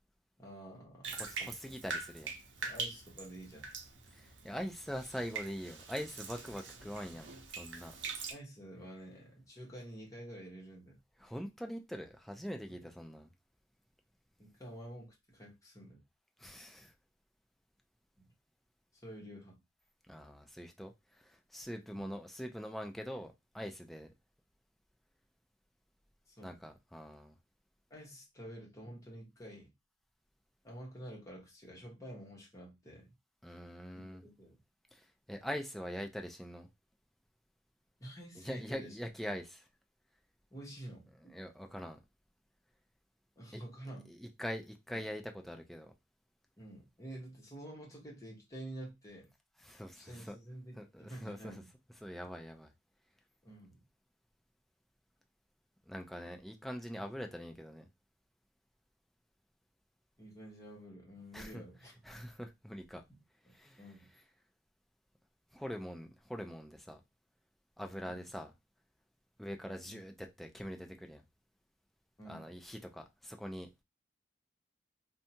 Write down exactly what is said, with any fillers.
あ濃濃すぎたりするやん。アイスとかでいいじゃん。いやアイスは最後でいいよ。アイスバクバク食わんやんそんな。アイスはね中華ににかいぐらい入れるんだよ。本当に言っとる？初めて聞いたそんな。一回甘いもん食って回復するんだよそういう流派。ああそういう人。スープものスープ飲まんけどアイスでなんかあアイス食べると本当に一回甘くなるから口がしょっぱいもん欲しくなって。うーんえアイスは焼いたりしんの？アイスやや焼きアイス美味しいの？いや分からん。分からん。一回一回焼いたことあるけど。うんえだってそのまま溶けて液体になってそうそうそうそうそうそうやばいやばい。うんなんかねいい感じに炙れたらいいけどね。いい感じに炙る。うん無理だろ無理か、うん、ホルモンホルモンでさ油でさ上からジューってやって煙出てくるやん、うん、あの火とかそこに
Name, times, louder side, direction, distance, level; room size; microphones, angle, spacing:
voice 1, 0.4-1.7 2.6-3.7 8.3-11.0 12.7-12.8 14.4-16.0 18.2-18.3 18.9-19.6 21.9-22.1 26.3-26.5 27.9-29.7 30.6-33.1 33.9-34.6 38.0-39.0 40.5-41.4 43.4-44.1 46.6-49.3 50.0-51.7 53.4-53.8 60.2-62.0 63.1-63.2 63.4-64.1 68.0-68.2 69.8-70.0 72.2-72.5, right 1 dB, 20° left, 1.0 m, -49 dB
Bathtub (filling or washing), 1.0-8.3, right 4 dB, 85° right, 0.6 m, -43 dB
voice 2, 1.1-2.3 4.1-7.9 11.2-13.3 16.4-16.9 20.1-20.9 21.2-24.1 26.4-27.3 33.4-34.2 34.9-36.7 38.4-39.6 41.3-42.0 43.5-43.6 44.1-45.9 49.6-50.4 50.8-51.5 52.0-52.7 55.9-57.9 61.3-61.6 62.0-63.0 63.5-63.8 65.5-67.0 67.8-68.5 69.4-71.2 72.3-73.7, equal, ahead, 0.3 m, -43 dB
2.7 x 2.2 x 2.7 m
head